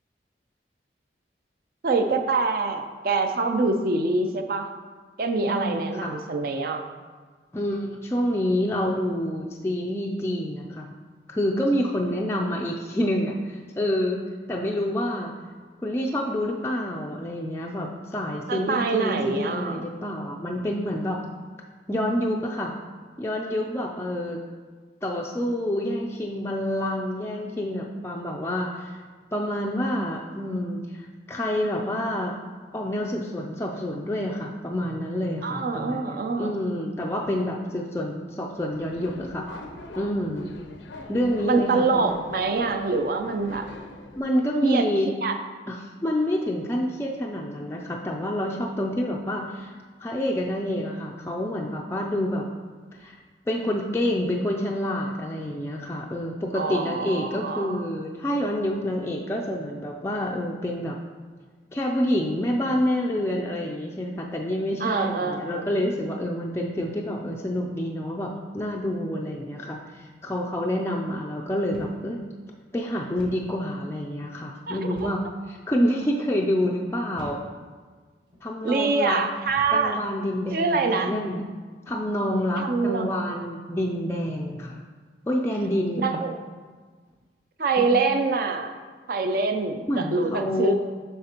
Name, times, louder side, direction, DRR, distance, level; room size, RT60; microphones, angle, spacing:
voice 1, 1.8-4.7 5.2-6.9 18.5-19.9 35.4-36.5 41.4-43.7 44.6-44.8 45.2-45.4 56.5-57.9 64.8-65.7 74.7-75.0 78.6-80.0 80.5-81.1 82.6-83.1 86.0-86.4 87.6-88.7 89.1-90.7, right 3 dB, 50° right, 6 dB, 0.4 m, -25 dB
voice 2, 5.5-6.2 7.5-10.9 11.3-14.2 14.5-15.3 15.8-21.2 21.9-22.8 23.2-24.4 25.0-29.0 29.3-32.3 32.7-39.4 40.0-40.5 41.1-42.2 44.2-45.1 45.7-49.7 50.0-52.4 53.0-53.2 53.5-61.0 61.7-72.2 72.7-75.2 75.5-77.4 78.4-79.2 79.7-81.5 81.9-84.8 85.3-86.2 87.8-87.9 89.9-90.7, left 1 dB, 15° left, -1 dB, 0.3 m, -28 dB
Subway metro underground, 38.6-44.2, left 2 dB, 90° left, 0.6 m, -42 dB
Hand elbow impact on tile porcelain bathroom sink, 71.7-72.0 72.3-72.4 73.2-73.5 75.0-75.3 76.0-76.2 77.2-77.5 78.3-78.5 79.5-79.9, equal, 25° right, 0.8 m, -45 dB
7.4 x 5.6 x 2.9 m, 1.5 s
head